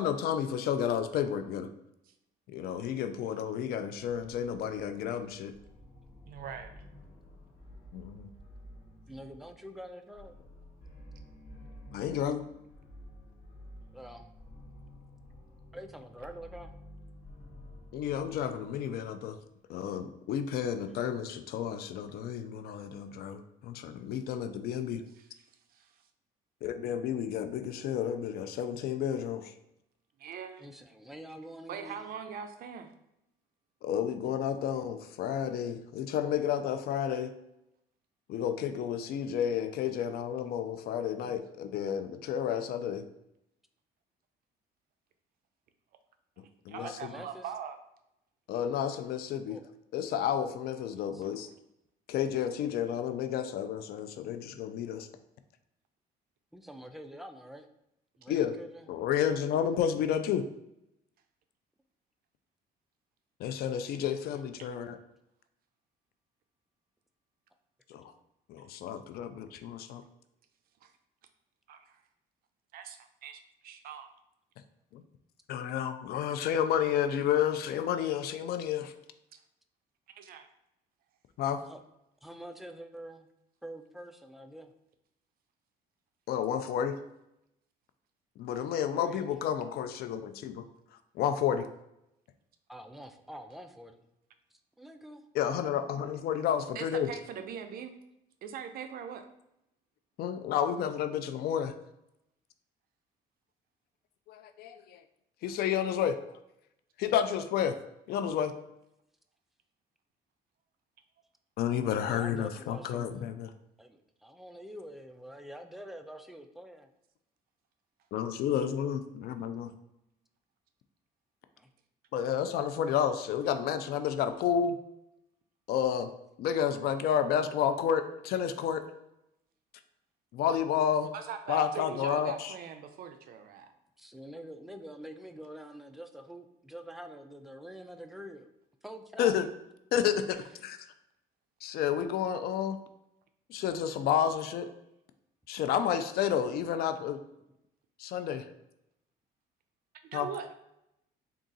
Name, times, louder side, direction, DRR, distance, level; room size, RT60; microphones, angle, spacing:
voice 1, 0.0-1.7 2.5-5.5 7.9-8.3 11.9-12.5 17.9-19.4 19.7-25.0 26.6-29.5 33.8-37.3 38.3-43.0 46.4-47.1 48.5-49.6 49.9-51.5 52.1-55.1 58.3-58.6 58.9-60.5 63.4-65.0 67.9-68.1 68.5-70.0 74.9-75.0 75.5-78.9 81.4-81.6 86.3-87.0 88.4-90.7 91.1-91.7 95.3-97.1 100.2-101.7 104.3-105.0 105.4-106.2 107.0-107.8 108.1-108.5 111.6-113.5 118.1-119.7 122.1-124.8 125.7-126.1 126.4-128.8 130.3-131.1 131.5-132.5 139.2-139.5 139.9-140.4 140.6-140.9 141.6-142.8 143.5-144.7 145.5-147.2 148.0-148.5 150.1-150.3, left 9 dB, 65° left, 9 dB, 0.4 m, -31 dB
Something Evil Approaches A, 3.9-19.6, equal, 45° left, 0.9 m, -52 dB
voice 2, 6.3-6.7 25.2-25.3 25.7-26.0 30.2-30.7 31.7-32.9 46.7-47.8 51.2-51.3 64.6-64.7 70.8-70.9 71.7-72.0 72.7-74.1 80.1-80.5 96.7-98.0 98.4-99.3 131.1-133.7 150.0-150.5, right 7 dB, 60° right, 8 dB, 0.5 m, -42 dB
voice 3, 9.1-10.3 13.9-14.3 15.7-16.7 30.6-32.0 46.8-47.4 49.5-49.7 50.9-51.4 56.5-57.7 58.2-58.9 81.6-81.8 82.2-83.3 83.6-84.7 88.9-89.4 92.7-94.1 94.5-95.2 112.0-113.2 113.8-116.9 121.6-121.7 134.0-138.5 138.8-139.4 140.3-140.4, equal, ahead, 6 dB, 0.3 m, -46 dB
3.7 x 2.3 x 3.9 m, 0.82 s
cardioid pair, 110°, 17 cm